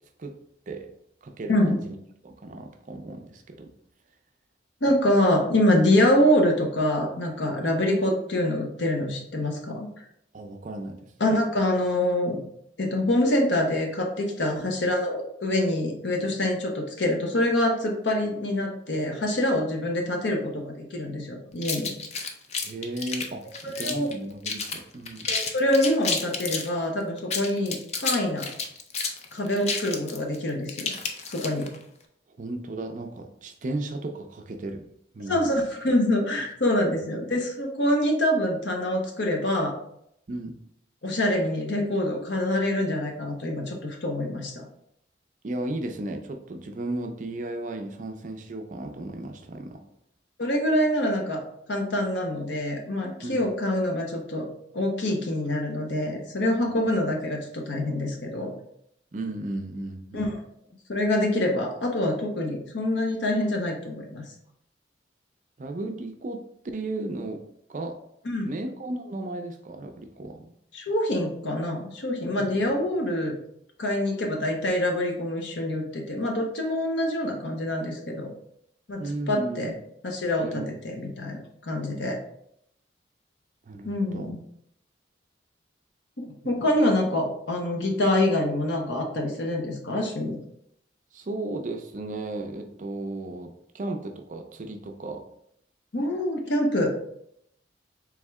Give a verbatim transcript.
作って書ける感じうん。になるのかなとか思うんですけど。なんか、今、ディアウォールとか、なんか、ラブリコっていうの売ってるの知ってますか？あ、わからないです。あ、なんかあのーえっと、ホームセンターで買ってきた柱の上に、上と下にちょっとつけると、それが突っ張りになって、柱を自分で立てることができるんですよ、家に。へえ、あ、出ますね、ラブリコ。うん。で、それをにほん立てれば、多分そこに簡易な壁を作ることができるんですよ。そこに。本当だ、なんか自転車とかかけてる、みんな。そうそうそうそう。そうなんですよ。で、そこに多分棚を作れば、うん。おしゃれにレコードを飾れるんじゃないかなと今ちょっとふと思いました。いや、いいですね。ちょっと自分も ディーアイワイ に参戦しようかなと思いました、今。それぐらいならなんか簡単なので、まあ木をうん。買うのがちょっと大きい木になるので、それを運ぶのだけがちょっと大変ですけど、うんうんうんうん。うん。それができれば、あとは特にそんなに大変じゃないと思います。ラブリコっていうのが、うん。メーカーの名前ですか、ラブリコ商品かな商品。まあは。ディアウォール買いに行けば大体ラブリコも一緒に売ってて、まあどっちも同じような感じなんですけど、まあうー突っ張ってん。柱を立てうん。てみたいな感じで。なるほど。うん。他にはなんか、あの、ギター以外にもなんかあったりするんですか趣味？そうですね。えっと、キャンプとか釣りとか、おー、キャンプ。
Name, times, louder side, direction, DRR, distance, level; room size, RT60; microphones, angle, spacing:
voice 1, 1.2-2.0 2.2-3.7 10.3-11.0 22.6-25.3 32.4-34.8 35.1-35.5 36.9-37.0 40.3-40.6 45.4-49.8 53.2-53.4 56.7-56.8 59.1-60.2 65.6-66.4 66.7-67.4 67.7-68.0 68.5-70.5 72.4-72.7 79.0-79.8 80.4-80.7 83.7-84.3 86.4-86.6 91.1-95.2, right 2 dB, 45° right, 5 dB, 0.4 m, -35 dB
voice 2, 4.8-9.9 11.2-12.4 12.8-21.9 23.6-24.1 25.3-28.5 29.3-30.9 31.3-31.7 35.3-39.7 41.0-44.6 50.4-54.5 54.7-58.5 60.1-60.3 60.9-64.2 68.3-68.5 70.7-73.3 73.8-78.3 78.9-79.0 79.3-79.7 80.0-82.2 83.8-84.4 86.2-90.4 95.9-96.9, left 1 dB, 75° left, 2 dB, 0.8 m, -25 dB
sound 1, 21.6-24.1 24.4-24.8 25.1-26.7 27.2-31.8, left 4 dB, 35° left, 0.4 m, -30 dB
3.5 x 3.2 x 3.5 m, 0.73 s
head